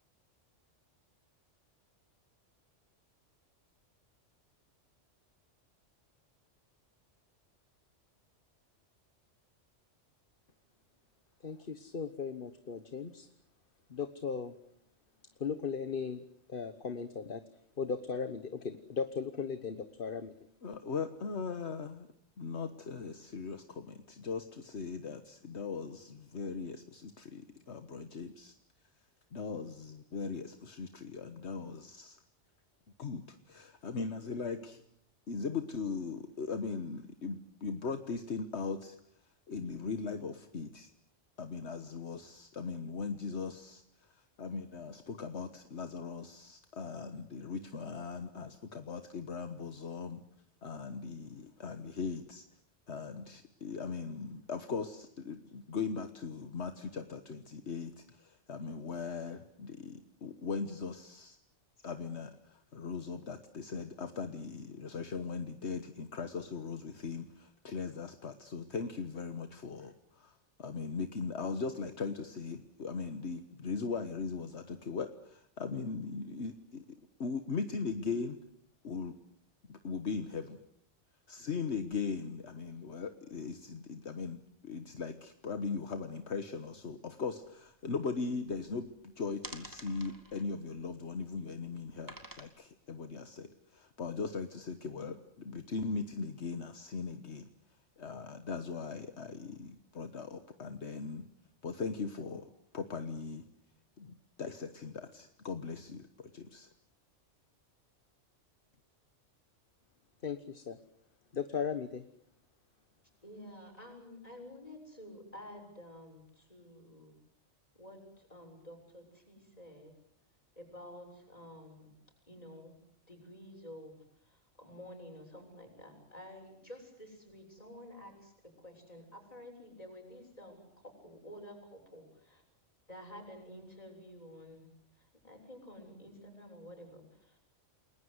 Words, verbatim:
Thank you so very much, Bro James. Doctor Olukunle, any uh, comment on that? Oh, Doctor Aramide. Okay, Doctor Olukunle, then Doctor Aramide. Uh, well, uh, not a serious comment. Just to say that that was very expository, uh, Bro James. That was very expository, and that was good. I mean, as in, like, he's able to. I mean, you, you brought this thing out in the real life of it. I mean, as it was, I mean, when Jesus, I mean, uh, spoke about Lazarus and the rich man, and spoke about Abraham bosom and the and the hate, and I mean, of course, going back to Matthew chapter twenty-eight, I mean, where the when Jesus, I mean, uh, rose up, that they said after the resurrection, when the dead in Christ also rose with him, clears that part. So thank you very much for. I mean, making, I was just like trying to say, I mean, the, the reason why I raised it was that, okay, well, I mean, meeting again will, will be in heaven. Seeing again, I mean, well, it's, it, I mean, it's like probably you have an impression or so. Of course, nobody, there is no joy to see any of your loved one, even your enemy in hell, like everybody has said. But I was just trying to say, okay, well, between meeting again and seeing again, uh, that's why I brought that up. And then, but thank you for properly dissecting that. God bless you, Bro James. Thank you, sir. Doctor Aramide. Yeah, um, I wanted to add um, to what um, Doctor T said about, um, you know, degrees of mourning or something like that. I just this week, someone asked a question. Apparently, there were this um, couple, older couple, that had an interview on, I think on Instagram or whatever.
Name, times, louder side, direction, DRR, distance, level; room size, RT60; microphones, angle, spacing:
voice 1, 11.4-13.3 13.9-14.5 15.4-16.2 16.5-17.4 17.8-20.3 110.2-110.8 111.3-112.0, left 6 dB, 50° left, 10 dB, 1.3 m, -37 dB
voice 2, 20.6-22.1 22.4-28.5 29.3-32.2 33.0-34.8 35.3-39.0 39.5-40.9 41.4-50.2 50.6-52.5 52.9-61.4 61.8-76.8 77.2-78.4 78.8-79.1 79.7-80.6 81.3-97.5 98.0-101.2 101.6-103.4 104.0-106.7, left 5 dB, 65° left, 8 dB, 1.6 m, -39 dB
sound 1, 87.4-87.5 87.8-88.9 89.3-91.4 92.0-92.4, right 1 dB, 15° right, 2.6 m, -49 dB
voice 3, 113.2-117.2 117.8-118.0 118.3-119.9 120.6-121.9 122.3-122.8 123.1-132.4 132.9-134.7 135.0-137.4, left 1 dB, 30° left, 3 dB, 7.2 m, -51 dB
29.5 x 21.0 x 8.1 m, 0.68 s
omnidirectional pair, 1.2 m